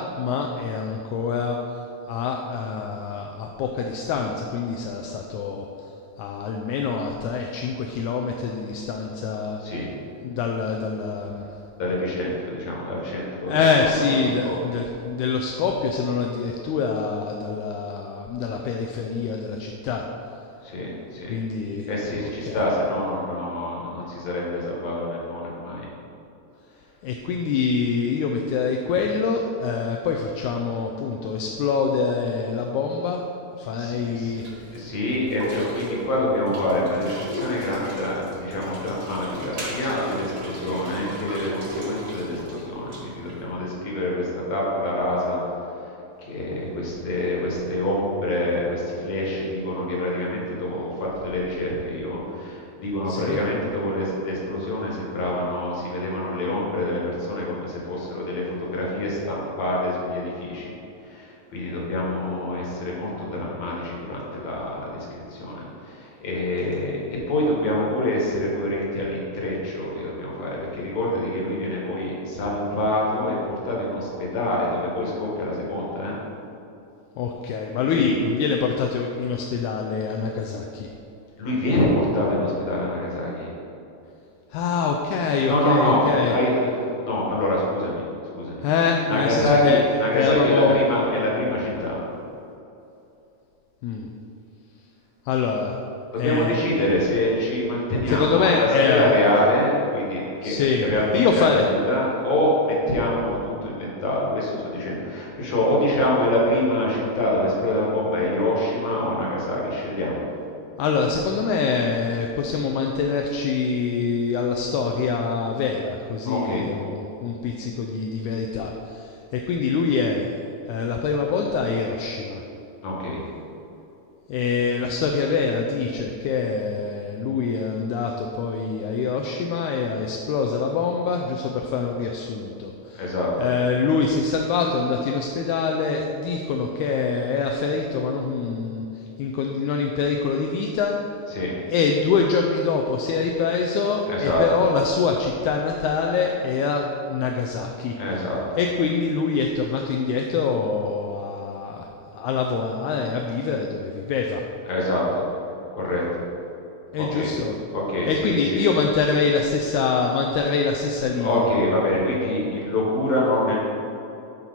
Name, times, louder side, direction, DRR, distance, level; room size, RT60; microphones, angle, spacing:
voice 1, 0.0-1.8 2.1-5.7 6.2-9.6 10.2-11.5 13.5-20.0 21.3-21.9 22.2-22.6 27.0-33.2 33.6-34.5 53.1-53.4 77.2-80.9 84.5-86.3 88.6-89.8 90.1-90.8 93.8-94.1 95.3-95.8 96.2-96.6 98.1-99.1 100.4-100.9 101.1-101.6 110.8-120.3 120.7-122.4 124.3-133.1 133.4-140.9 141.7-147.9 148.6-151.9 152.1-154.4 156.9-157.5 158.1-161.4, left 5 dB, 85° left, 2 dB, 1.9 m, -25 dB
voice 2, 11.8-13.6 14.4-14.5 20.6-21.4 21.9-25.9 33.8-45.9 46.2-60.7 61.0-67.0 67.3-76.1 81.4-83.5 85.5-88.0 88.3-88.6 89.1-92.0 96.1-110.2 116.3-116.6 122.8-123.2 133.0-133.5 141.3-141.5 144.1-144.4 148.0-148.4 154.7-155.2 155.7-156.2 157.0-157.3 157.7-158.7 161.2-163.6, left 1 dB, 65° left, -4 dB, 2.7 m, -25 dB
sound 1, 34.3-43.5, equal, 30° right, 1.5 m, -37 dB
11.5 x 4.4 x 4.0 m, 2.8 s
omnidirectional pair, 3.4 m